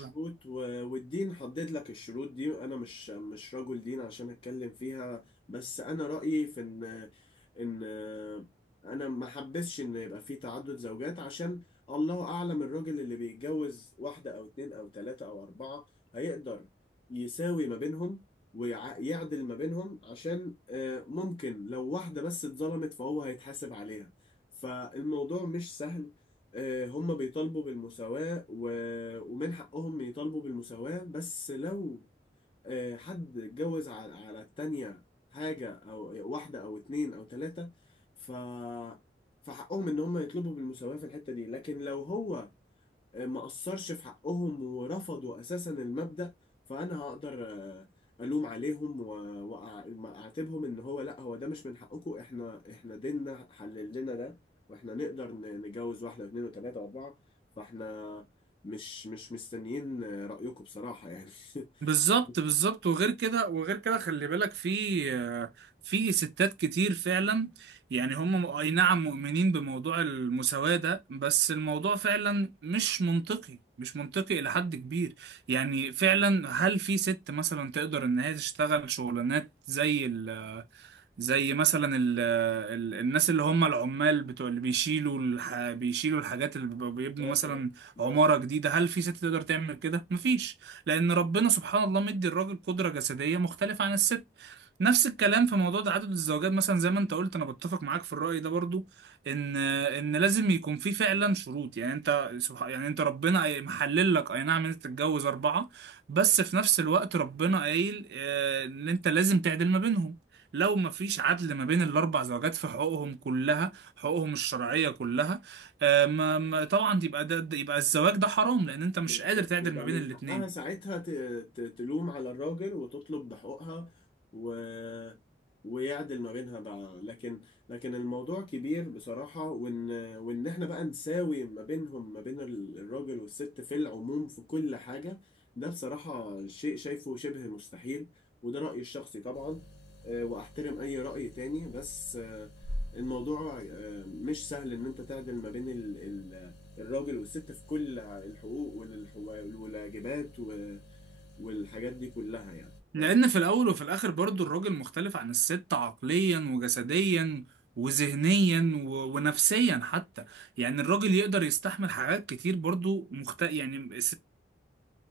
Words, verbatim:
مظبوط. و- والدين حدد لك الشروط دي، انا مش مش رجل دين عشان اتكلم فيها، بس انا رأيي في ان ان انا ما حبسش ان يبقى في تعدد زوجات، عشان الله اعلم الراجل اللي بيتجوز واحدة او اتنين او تلاتة او اربعة هيقدر يساوي ما بينهم ويعدل ما بينهم، عشان آه، ممكن لو واحدة بس اتظلمت فهو هيتحاسب عليها. فالموضوع مش سهل. آه، هم بيطالبوا بالمساواة و- ومن حقهم يطالبوا بالمساواة، بس لو آه، حد اتجوز على على التانية حاجة أو واحدة أو اتنين أو تلاتة، ف فحقهم إن هم يطلبوا بالمساواة في الحتة دي. لكن لو هو آه، ما قصرش في حقهم ورفضوا أساسا المبدأ، فأنا هقدر آه، ألوم عليهم و- وأع- وأعاتبهم إن هو لأ، هو ده مش من حقكم، إحنا إحنا ديننا حلل لنا ده، وإحنا نقدر ن- نتجوز واحدة واثنين وثلاثة وأربعة، فإحنا مش مش مستنيين آه، رأيكم بصراحة يعني. بالظبط بالظبط. وغير كده وغير كده خلي بالك في في ستات كتير فعلا، يعني هم اي نعم مؤمنين بموضوع المساواة ده، بس الموضوع فعلا مش منطقي، مش منطقي إلى حد كبير. يعني فعلا هل في ست مثلا تقدر ان هي تشتغل شغلانات زي ال زي مثلا ال ال الناس اللي هم العمال بتوع اللي بيشيلوا الح... بيشيلوا الحاجات اللي بيبقوا- بيبنوا اه طبعا. مثلا عمارة جديدة؟ هل في ست تقدر تعمل كده؟ مفيش. لأن ربنا سبحان الله مدي الراجل قدرة جسدية مختلفة عن الست. نفس الكلام في موضوع تعدد الزوجات مثلا، زي ما انت قلت انا بتفق معاك في الرأي ده برضو، ان ان لازم يكون في فعلا شروط. يعني انت سبحان يعني انت ربنا أي- محلل لك اي نعم ان انت تتجوز اربعة، بس في نفس الوقت ربنا قايل آه، ان انت لازم تعدل ما بينهم. لو ما فيش عدل ما بين الاربع زوجات في حقوقهم كلها، حقوقهم الشرعية كلها، آه، ما ما- طبعا يبقى ده ده- يبقى الزواج ده حرام، لان انت مش قادر تعدل ما يبقى بين من حقها الاتنين. ساعتها ت- ت- تلوم على الراجل وتطلب بحقوقها و... ويعدل ما بينها بقى. لكن لكن الموضوع كبير بصراحة، وإن وإن إحنا بقى نساوي ما بينهم ما بين ال- الراجل والست في العموم في كل حاجة، ده بصراحة شيء شايفه شبه مستحيل. وده رأيي الشخصي طبعا. آه، وأحترم أي رأي تاني، بس آه، الموضوع آه، مش سهل إن أنت تعدل ما بين ال... ال... الراجل والست في كل الحقوق والح- والواجبات و- والحاجات دي كلها يعني. لان بس في الاول وفي الاخر برضو الراجل مختلف عن الست عقليا وجسديا وذهنيا و... ونفسيا حتى. يعني الراجل يقدر يستحمل حاجات كتير برضو مخت... يعني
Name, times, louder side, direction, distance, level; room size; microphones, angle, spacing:
voice 1, 0.0-8.5 8.8-15.8 16.1-16.7 17.1-18.2 18.5-24.1 24.6-26.1 26.5-32.1 32.6-35.0 35.3-37.7 38.2-39.0 39.4-42.5 43.1-46.3 46.7-47.9 48.2-54.4 54.7-57.1 57.6-58.3 58.6-61.9 87.2-87.6 88.0-88.2 119.1-123.9 124.3-125.2 125.6-135.2 135.6-138.1 138.4-139.6 140.0-142.5 142.9-150.8 151.4-153.1, left 2 dB, 30° left, 0.3 m, -37 dB
voice 2, 61.8-110.2 110.5-120.4 152.9-157.4 157.8-164.1, right 5 dB, 65° right, 0.4 m, -28 dB
sound 1, 139.3-152.8, equal, 75° left, 0.6 m, -47 dB
2.7 x 2.2 x 2.9 m
head